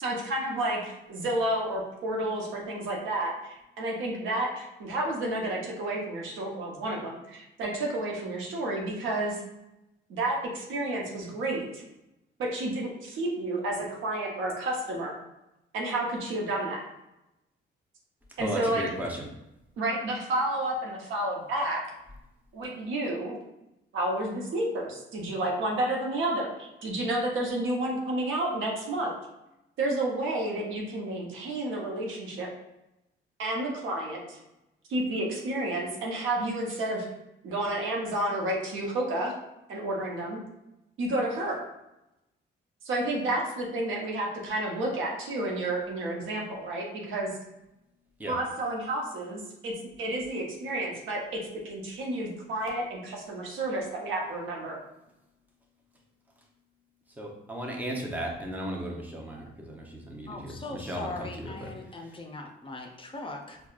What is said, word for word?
So it's kind of like Zillow or portals for things like that. And I think that that was the nugget I took away from your story. Well, one of them that I took away from your story, because that experience was great, but she didn't keep you as a client or a customer. And how could she have done that? And oh, that's so, a like, great question. Right, the follow-up and the follow-back with you, how were the sneakers? Did you like one better than the other? Did you know that there's a new one coming out next month? There's a way that you can maintain the relationship and the client, keep the experience, and have you, instead of going on Amazon or right to Hoka and ordering them, you go to her. So I think that's the thing that we have to kind of look at too in your in your example, right? Because yeah. for us selling houses, it's it is the experience, but it's the continued client and customer service that we have to remember. So I want to answer that, and then I want to go to Michelle Meyer because I know she's unmuted oh, here. So Michelle, sorry, I'll come to you, I'm but... emptying out my truck,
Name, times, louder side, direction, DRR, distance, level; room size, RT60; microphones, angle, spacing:
voice 1, 0.0-9.4 10.1-11.8 12.4-15.1 15.7-16.9 18.4-18.8 19.8-21.8 22.5-23.4 23.9-29.1 29.8-32.5 33.4-34.4 34.9-37.1 37.4-39.3 39.7-40.4 41.0-41.6 42.8-47.3 48.3-49.7 50.0-51.4 51.6-54.8, right 1 dB, 80° right, -1 dB, 0.9 m, -30 dB
voice 2, 18.4-19.3 48.2-48.3 57.2-61.7, right 1 dB, 10° right, -1 dB, 0.8 m, -35 dB
voice 3, 60.3-63.6, left 2 dB, 25° left, 2 dB, 0.5 m, -40 dB
4.5 x 2.3 x 2.4 m, 0.90 s
cardioid pair, 90°, 20 cm